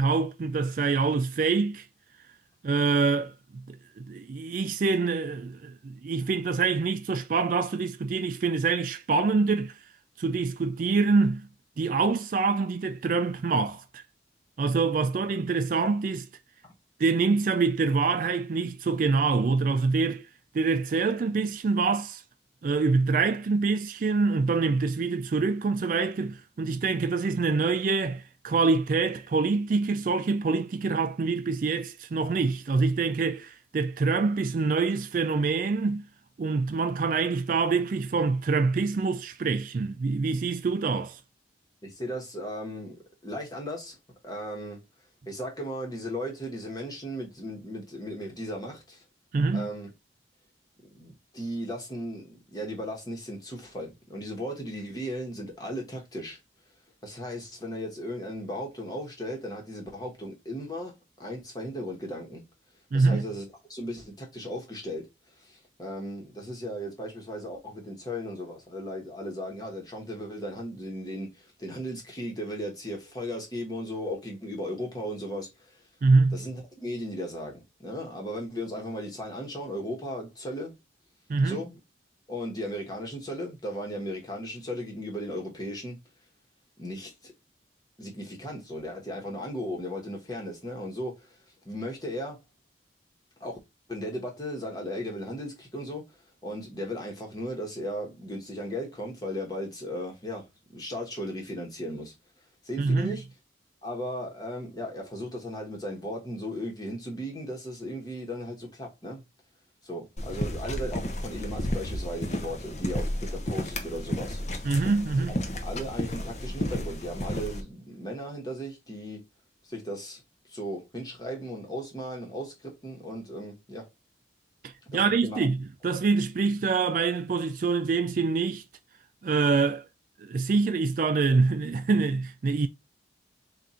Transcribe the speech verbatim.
behaupten, das sei alles Fake. Äh, ich sehe, ich finde das eigentlich nicht so spannend, das zu diskutieren. Ich finde es eigentlich spannender zu diskutieren, die Aussagen, die der Trump macht. Also was dort interessant ist, der nimmt es ja mit der Wahrheit nicht so genau, oder? Also der, der erzählt ein bisschen was, äh, übertreibt ein bisschen und dann nimmt es wieder zurück und so weiter. Und ich denke, das ist eine neue Qualität Politiker. Solche Politiker hatten wir bis jetzt noch nicht. Also ich denke, der Trump ist ein neues Phänomen und man kann eigentlich da wirklich von Trumpismus sprechen. Wie, wie siehst du das? Ich sehe das ähm, leicht anders. Ähm, ich sage immer, diese Leute, diese Menschen mit, mit, mit, mit dieser Macht, mhm. ähm, die lassen, ja, die überlassen nichts dem Zufall. Und diese Worte, die die wählen, sind alle taktisch. Das heißt, wenn er jetzt irgendeine Behauptung aufstellt, dann hat diese Behauptung immer ein, zwei Hintergrundgedanken. Das mhm. heißt, das ist so ein bisschen taktisch aufgestellt. Ähm, das ist ja jetzt beispielsweise auch mit den Zöllen und sowas. Alle, alle sagen, ja, der Trump, der will den, den, den, den Handelskrieg, der will jetzt hier Vollgas geben und so, auch gegenüber Europa und sowas. Mhm. Das sind halt Medien, die das sagen. Ne? Aber wenn wir uns einfach mal die Zahlen anschauen, Europa, Zölle, mhm. so, und die amerikanischen Zölle, da waren die amerikanischen Zölle gegenüber den europäischen nicht signifikant. So, der hat die einfach nur angehoben, der wollte nur Fairness. Ne? Und so möchte er auch in der Debatte, sagen alle, ey, der will Handelskrieg und so. Und der will einfach nur, dass er günstig an Geld kommt, weil er bald äh, ja, Staatsschulden refinanzieren muss. Sehen viele mhm. nicht. Aber ähm, ja, er versucht das dann halt mit seinen Worten so irgendwie hinzubiegen, dass es irgendwie dann halt so klappt. Ne? So, also alle Seiten auch von Elon Musk beispielsweise die Worte, die er auf Twitter postet oder sowas. Mhm, alle einen taktischen Hintergrund. Die haben alle Männer hinter sich, die sich das so hinschreiben und ausmalen und ausskripten und ähm, ja. Ja, richtig. Das widerspricht äh, meiner Position in dem Sinn nicht. Äh, sicher ist da eine, eine, eine Idee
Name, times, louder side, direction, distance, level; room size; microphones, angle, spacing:
voice 1, 0.0-1.8 2.6-9.8 10.2-11.5 11.8-14.0 14.6-16.3 17.0-20.2 20.5-22.2 22.6-36.0 36.4-41.2 49.3-49.7 62.9-63.2 76.0-76.4 81.3-81.6 102.8-103.2 114.6-115.4 124.6-128.6 129.2-129.9 130.2-132.7, right 4 dB, 45° right, 0.3 m, -25 dB
voice 2, 41.8-43.0 43.2-44.0 44.2-44.9 45.3-49.0 49.5-49.9 50.8-56.4 57.0-62.4 62.9-65.1 65.4-75.8 76.3-80.7 81.4-81.8 82.3-86.0 86.8-87.3 88.0-91.4 91.6-92.4 93.4-93.6 93.9-96.0 96.4-102.1 102.6-103.2 103.8-109.2 109.8-114.7 115.3-119.2 119.6-120.2 120.5-123.8 124.9-125.5, equal, 20° left, 1.2 m, -36 dB
sound 1, 110.2-117.6, left 1 dB, 40° left, 0.7 m, -32 dB
3.7 x 2.6 x 4.2 m
head